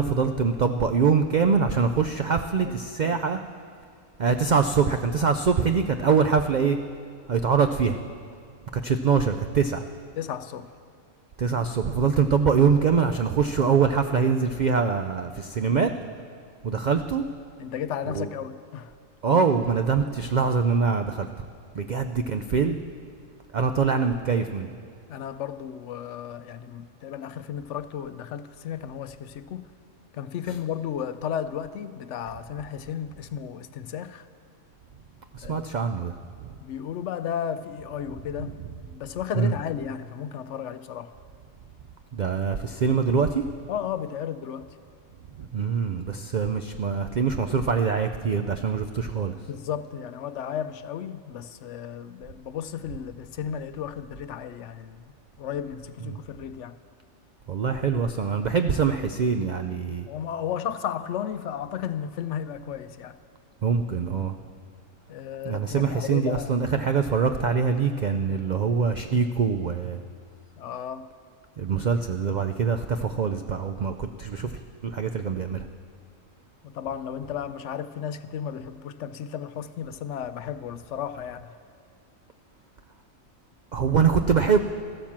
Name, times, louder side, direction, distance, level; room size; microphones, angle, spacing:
voice 1, 0.0-3.4 4.2-6.8 7.3-8.0 8.8-9.8 11.4-15.9 16.6-17.2 18.1-18.3 19.2-21.3 21.7-22.8 23.5-24.7 35.3-36.1 39.4-39.5 42.1-43.4 45.4-49.3 56.1-56.2 57.5-60.1 63.6-64.3 65.4-70.0 71.6-75.6 83.7-84.6, right 6 dB, 70° right, 0.4 m, -24 dB
voice 2, 10.2-10.7 17.6-18.9 25.1-29.7 30.1-34.2 35.4-35.9 36.6-41.1 43.7-44.7 49.5-55.0 55.4-56.8 60.1-63.2 65.1-66.5 70.6-71.1 76.6-81.5, left 9 dB, 70° left, 0.8 m, -34 dB
14.0 x 12.0 x 7.3 m
omnidirectional pair, 1.4 m